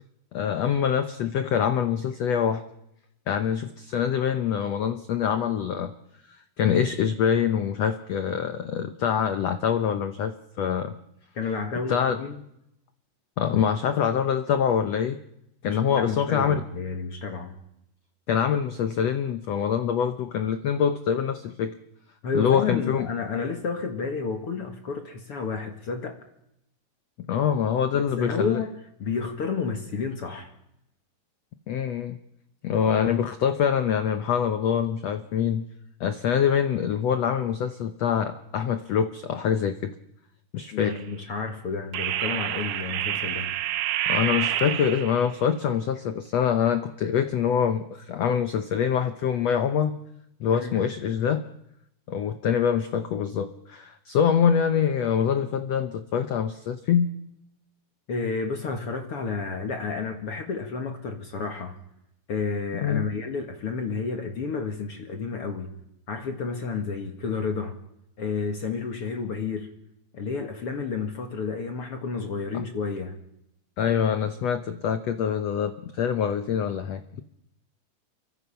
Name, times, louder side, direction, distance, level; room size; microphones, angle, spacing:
voice 1, 0.3-2.6 3.3-5.9 6.6-11.0 11.9-12.2 13.4-15.2 15.6-16.6 18.3-21.8 22.3-23.1 27.3-28.6 31.7-32.2 32.6-35.7 36.0-40.0 40.5-40.9 44.1-50.0 50.4-51.4 52.1-57.1 62.8-63.1 72.5-72.6 73.8-77.2, left 8 dB, 80° left, 1.4 m, -25 dB
voice 2, 11.4-12.4 15.6-17.6 22.2-26.2 27.9-30.5 40.7-43.6 50.5-50.9 58.1-61.8 62.3-65.7 66.1-67.8 68.2-69.7 70.1-73.2, left 5 dB, 45° left, 2.1 m, -31 dB
sound 1, 40.8-41.0 41.9-45.3, right 12 dB, 80° right, 2.9 m, -28 dB
29.0 x 23.5 x 5.8 m
omnidirectional pair, 4.4 m